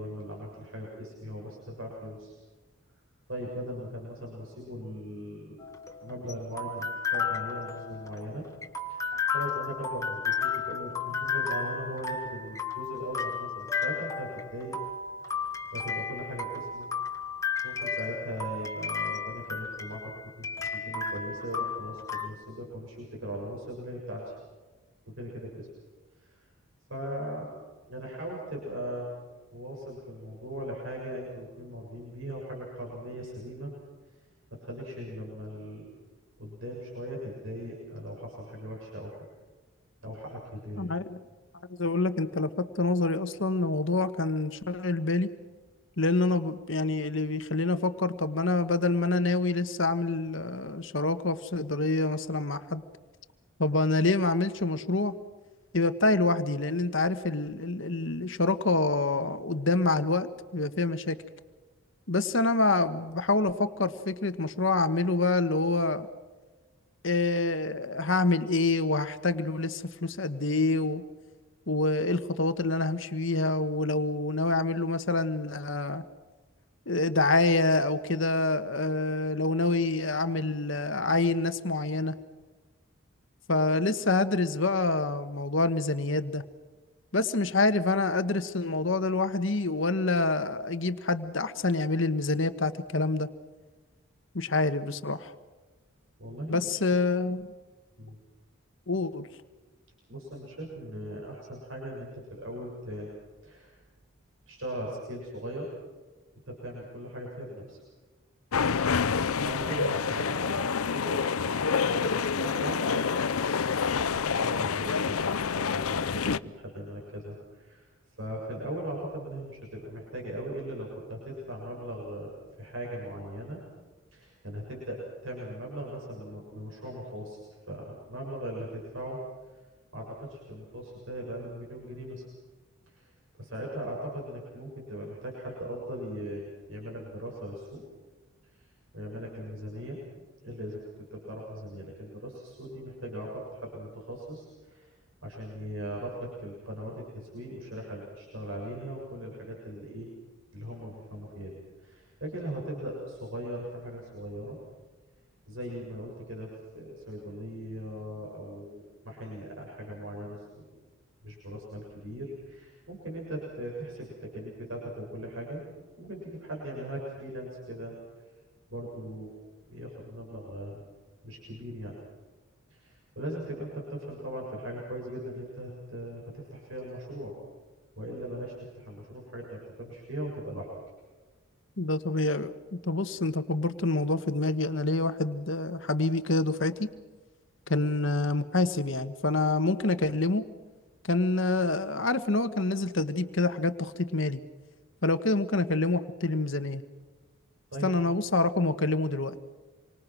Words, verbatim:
ولا عقل حياة اسمي واستدفع فلوس. طيب بدل ما كان مثلا نصيبه المبلغ المعين كان عليه نسبة معينة، خلاص أنا كده بيجي كده نسبة معينة هو ياخد الجزء الأول مثلا ثلاثة بتاعت البداية ياخد كل حاجة باسمه، ممكن ساعتها يبقى ربنا كريمكم ومعاك الدنيا كويسة خلاص خد نصيبك وامشي واتكل على الله، الصيدلية بتاعتي وكده كده باسمك. ف يعني حاول تبقى واصل في الموضوع لحاجة انتوا الاتنين راضيين بيها وحاجة قانونية سليمة، ما تخليكش لما قدام شوية تتضايق لو حصل حاجة وحشة أو حاجة أو حقك يضيع. أنا عاي- عايز أقول لك أنت لفتت نظري أصلا الموضوع كان شاغل بالي، لأن أنا ب- يعني اللي بيخليني أفكر طب ما أنا بدل ما أنا ناوي لسه أعمل آه، شراكة في صيدلية مثلا مع حد، طب أنا ليه ما أعملش مشروع يبقى بتاعي لوحدي؟ لأن أنت عارف ال- ال- الشراكة قدام مع الوقت بيبقى فيها مشاكل. بس أنا ما بحاول أفكر في فكرة مشروع أعمله بقى اللي هو إيه هعمل ايه وهحتاج له لسه فلوس قد ايه و... وايه الخطوات اللي انا همشي بيها، ولو ناوي اعمل له مثلا آه، دعاية او كده، آه، لو ناوي اعمل آه، اعين ناس معينة. فلسه هدرس بقى موضوع الميزانيات ده، بس مش عارف انا ادرس الموضوع ده لوحدي ولا اجيب حد احسن يعمل لي الميزانية بتاعت الكلام ده. مش عارف بصراحة. والله بس بص، آه، قول. بص أنا شايف إن أحسن حاجة إن أنت في الأول ت- تشتغل على سكيل صغير، أنت بتعمل كل حاجة فيها بنفسك. بعد كده بتحب نعمل كذا. ففي الأول أعتقد إن هي مش هتبقى محتاجة أوي إلا لو كنت هتدفع مبلغ في حاجة معينة، يعني هتبدأ تعمل مبلغ مثلا لمشروع متوسط، فالمبلغ اللي هتدفعه ما أعتقدش في المتوسط ده يبقى أقل من مليون جنيه مثلا. فساعتها أعتقد إنك ممكن تبقى محتاج حد أفضل ي- يعمل لك دراسة للسوق ويعمل لك الميزانية، إلا إذا كنت أنت بتعرف ميزانية. لكن دراسة السوق دي محتاجة أعتقد حد متخصص عشان يعرف لك القنوات التسويق والشريحة اللي بتشتغل عليها وكل الحاجات اللي إيه اللي هم بيفهموا فيها دي. لكن لو هتبدأ صغير في حاجة صغيرة زي ما قلت كده في صيدلية أو محل حاجة معينة مش برأس مال كبير، ممكن أنت ت- تحسب التكاليف بتاعتك وكل حاجة. ممكن تجيب حد يعملها لك فريلانس كده برضه بياخد مبلغ مش كبير يعني. ولازم تبقى أنت بتفهم طبعا في الحاجة كويس جدا إن أنت هت- هتفتح فيها المشروع، وإلا بلاش تفتح المشروع في حاجة أنت ما بتفهمش فيها وتبقى لوحدك. ده طبيعي. انت بص، انت كبرت الموضوع في دماغي. انا ليا واحد آه، حبيبي كده دفعتي، كان آه، محاسب يعني، فانا ممكن اكلمه. كان آه، عارف ان هو كان نازل تدريب كده حاجات تخطيط مالي، فلو كده ممكن اكلمه ويحط لي الميزانية. استنى انا طيب ابص على رقمه واكلمه دلوقتي.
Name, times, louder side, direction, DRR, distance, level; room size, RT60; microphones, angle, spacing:
voice 1, 0.0-2.3 3.3-8.4 8.9-14.8 15.2-16.9 17.6-24.3 25.1-25.7 26.2-26.5 26.9-27.5 27.8-29.1 29.5-33.7 34.1-34.2 34.5-35.9 36.4-39.2 40.0-41.0 96.2-97.0 98.0-98.2 100.1-103.1 103.4-103.8 104.5-105.7 106.5-107.8 109.4-110.6 110.9-111.6 111.9-113.1 114.1-123.6 124.1-127.4 127.7-129.2 129.9-132.2 132.9-133.1 133.4-136.4 136.7-137.8 138.4-138.7 138.9-140.0 140.4-144.9 145.2-150.1 150.5-154.6 155.5-160.8 161.2-165.6 166.0-167.9 168.7-169.3 169.7-170.8 171.2-172.0 172.7-177.3 178.0-180.7 197.7-198.1, equal, 70° right, -2 dB, 6.9 m, -39 dB
sound 1, 5.6-22.3, left 5 dB, 15° left, 1.8 m, -33 dB
voice 2, 40.8-41.2 41.8-45.3 46.0-52.8 53.6-55.1 55.7-61.2 62.1-66.1 67.0-71.0 71.7-76.0 76.9-82.1 83.5-86.4 87.1-93.3 94.3-95.3 96.5-97.5 98.9-99.3 181.8-186.9 187.7-190.4 191.0-194.4 195.0-196.8 197.8-199.4, left 3 dB, 65° left, 10 dB, 1.4 m, -27 dB
sound 2, 108.5-116.4, left 5 dB, 90° left, 0.7 m, -28 dB
27.5 x 24.5 x 6.2 m, 1.3 s
head